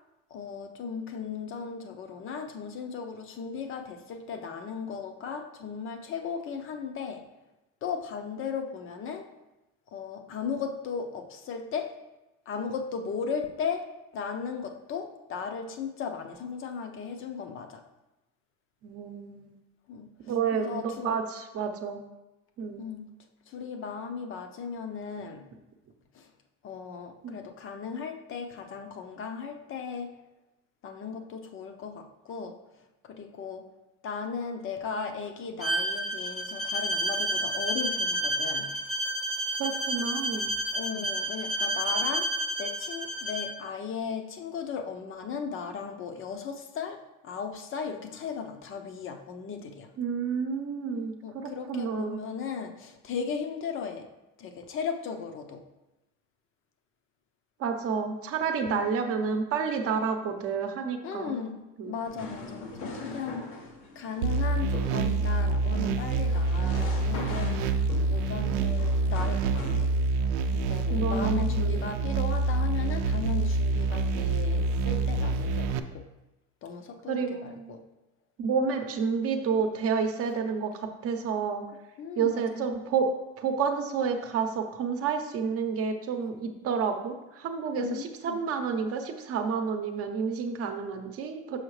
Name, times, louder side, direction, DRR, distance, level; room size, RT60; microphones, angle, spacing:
voice 1, 0.3-7.2 7.8-9.3 9.9-11.9 12.5-17.8 19.9-21.1 22.8-23.1 23.5-25.5 26.1-26.3 26.6-30.2 30.8-32.6 33.0-33.7 34.0-38.7 40.7-49.9 51.2-54.1 54.4-55.6 58.6-59.0 61.0-67.7 68.1-69.9 70.5-76.0 76.6-77.8 82.0-82.7 87.8-88.4, left 6 dB, 40° left, 6 dB, 0.7 m, -36 dB
voice 2, 18.8-19.6 20.3-22.1 22.6-22.9 27.2-27.4 39.6-40.5 40.9-41.0 50.0-52.2 57.6-61.3 61.8-61.9 70.9-71.9 77.1-77.8 78.4-81.6 82.2-83.1 83.4-91.6, right 6 dB, 45° right, 5 dB, 0.8 m, -30 dB
Bowed string instrument, 35.6-43.5, right 1 dB, ahead, 0.8 m, -30 dB
sound 1, 62.1-69.9, left 2 dB, 90° left, 1.2 m, -42 dB
sound 2, 64.2-75.8, right 3 dB, 75° right, 0.6 m, -27 dB
6.4 x 5.4 x 3.2 m, 1.0 s
supercardioid pair, 125°, 34 cm